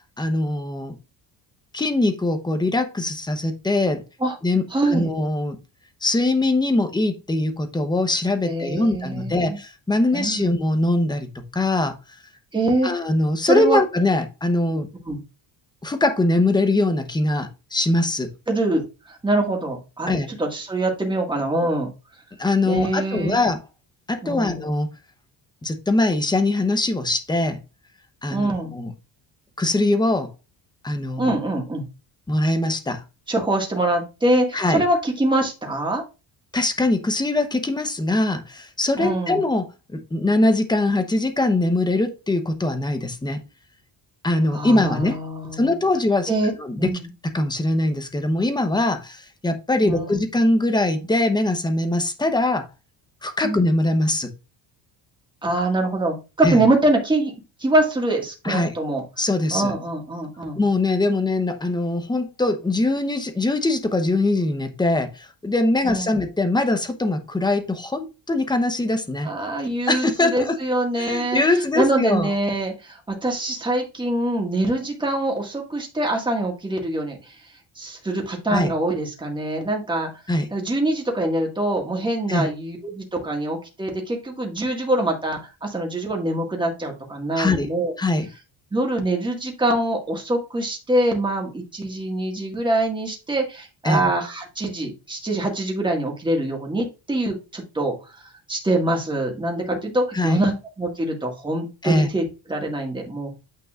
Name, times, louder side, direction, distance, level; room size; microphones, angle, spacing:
voice 1, 0.2-1.0 1.7-4.0 4.4-5.6 6.0-12.0 12.8-14.9 15.8-18.3 20.1-20.3 22.4-23.6 24.1-24.9 25.6-27.6 28.2-28.9 29.6-30.3 30.8-31.3 32.3-33.0 34.5-34.8 36.5-43.4 44.2-45.2 45.5-46.3 46.6-46.9 47.2-52.7 53.2-54.3 56.4-56.6 58.4-58.7 59.2-59.7 60.5-69.3 69.9-70.6 71.0-72.3 78.5-78.7 80.3-80.5 82.3-82.5 87.3-87.7 88.0-88.3 93.8-94.1 100.1-100.4 101.8-102.1, left 2 dB, 10° left, 0.8 m, -22 dB
voice 2, 4.7-5.1 8.5-9.6 10.1-10.4 12.5-12.9 13.5-13.8 14.8-15.2 18.5-21.9 22.7-23.4 24.2-24.6 28.3-28.7 31.2-31.8 33.3-36.0 39.0-39.4 44.5-45.8 46.3-46.5 46.8-47.1 49.8-50.3 53.4-53.6 55.4-57.3 57.6-59.0 59.5-60.6 65.8-66.1 69.2-77.4 77.8-80.1 80.5-87.9 88.7-98.2 98.5-103.3, right 1 dB, 10° right, 1.8 m, -24 dB
9.0 x 5.4 x 2.5 m
cardioid pair, 160°, 46 cm